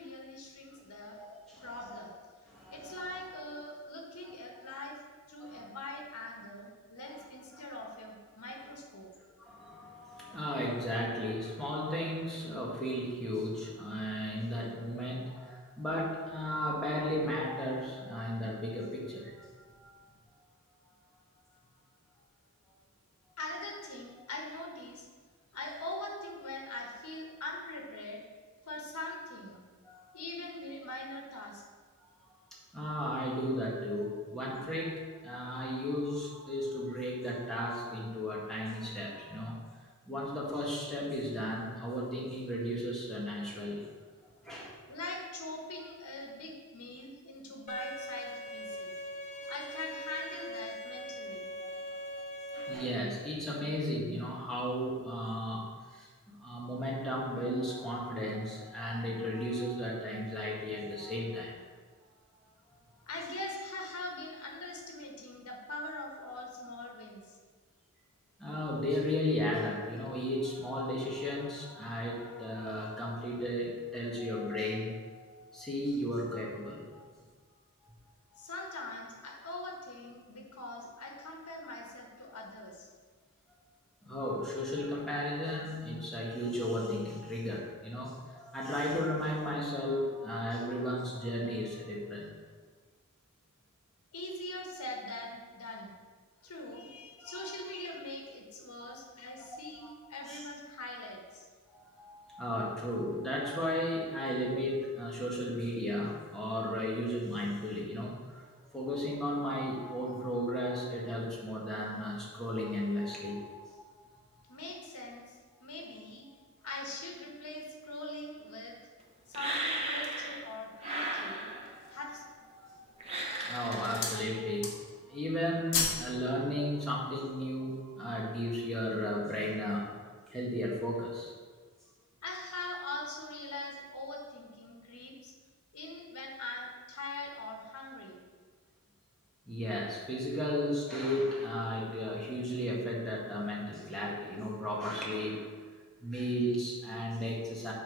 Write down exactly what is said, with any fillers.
really shrinks the problem. It's like uh, looking at life through a wide angle lens instead of a microscope. Ah, exactly. Small things uh, feel huge uh, in that moment, but uh, barely matters uh, in that bigger picture. Another thing I notice, I overthink when I feel unprepared for something, even mi- minor task. Ah, I do that too. One trick uh, I use is to break the task into a tiny steps. You know, once the first step is done, our thinking reduces uh, naturally. Like chopping a big meal into bite sized pieces. I can handle that mentally. Yes, it's amazing. You know how uh, uh, momentum builds confidence and it reduces that anxiety at the same time. I guess I have been underestimating the power of all small wins. Uh, they really add up. You know, each small decisions uh, it uh, completely tells your brain, see you are capable. Sometimes I overthink because I compare myself to others. Oh, social comparison, it's a huge overthinking trigger. You know, I try to remind myself uh, everyone's journey is different. Easier said than done. True, social media makes it worse by seeing everyone's highlights. Uh, true. That's why I limit uh, social media or uh, use it mindfully. You know, focusing on my own progress, it helps more than uh, scrolling endlessly. Makes sense. Maybe I should replace scrolling with something productive or creative. Have Oh, absolutely. Even uh, learning something new uh, gives your uh, brain a healthier focus. I have also realized overthinking creeps in when I'm tired or hungry. Yes, physical state uh, it uh, hugely affect that uh, mental clarity. You know, proper sleep, meals, and exercise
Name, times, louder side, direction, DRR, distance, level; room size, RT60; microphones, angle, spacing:
voice 1, 0.0-1.2 1.5-2.2 2.7-5.0 5.3-9.1 23.4-25.1 25.5-28.2 28.7-29.6 30.1-31.6 44.9-48.9 49.5-51.5 63.1-67.4 78.4-82.9 94.1-95.9 96.4-101.4 114.5-116.2 116.6-118.8 119.3-121.5 121.9-122.2 132.2-135.3 135.7-138.2, left 2 dB, 80° left, 1 dB, 1.6 m, -42 dB
voice 2, 1.1-2.0 2.5-3.0 5.4-5.7 7.1-7.2 9.4-19.9 29.9-30.1 32.5-39.6 40.1-43.9 44.4-44.7 51.6-52.2 52.5-55.6 55.9-56.1 56.4-61.5 68.4-77.1 84.0-92.3 97.2-97.6 98.9-99.0 99.8-99.9 100.2-100.5 101.7-113.9 121.5-121.6 121.9-122.2 122.5-129.9 130.3-131.3 139.5-145.5 146.0-147.7, left 1 dB, ahead, -5 dB, 1.8 m, -35 dB
Bowed string instrument, 47.7-52.7, equal, 35° left, 0.7 m, -41 dB
sound 1, 119.3-120.5 120.8-121.9 123.0-124.2, right 1 dB, 25° right, 0.9 m, -36 dB
sound 2, 119.6-120.3 120.9-121.0 121.5-122.1 122.8-123.1 123.5-124.2 124.5-125.0 125.3-126.1 126.4-126.6, left 5 dB, 60° left, 1.6 m, -35 dB
8.8 x 3.8 x 6.4 m, 1.5 s
head